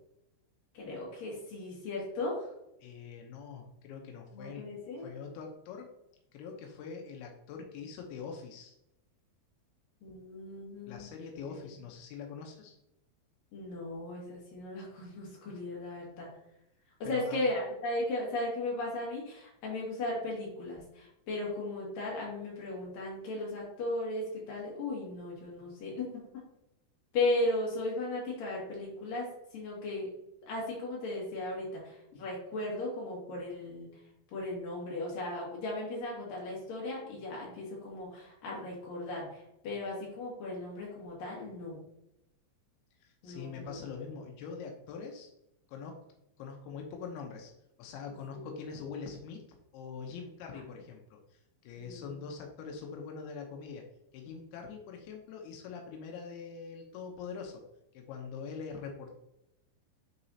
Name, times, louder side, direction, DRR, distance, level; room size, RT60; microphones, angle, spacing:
voice 1, 0.7-2.5 4.3-5.1 10.0-11.1 11.5-11.8 13.5-16.3 17.0-26.1 27.1-29.3 29.5-30.1 30.4-34.0 34.3-41.8 43.2-43.8 51.8-52.2, left 2 dB, 55° left, -4 dB, 3.3 m, -36 dB
voice 2, 2.8-4.6 5.0-5.9 6.3-8.8 10.9-12.8 17.1-17.4 43.0-45.3 45.7-45.9 46.4-47.5 47.8-49.4 49.7-53.8 54.1-57.6 57.9-59.2, left 5 dB, 85° left, 2 dB, 2.2 m, -43 dB
8.7 x 4.0 x 2.7 m, 0.84 s
omnidirectional pair, 5.4 m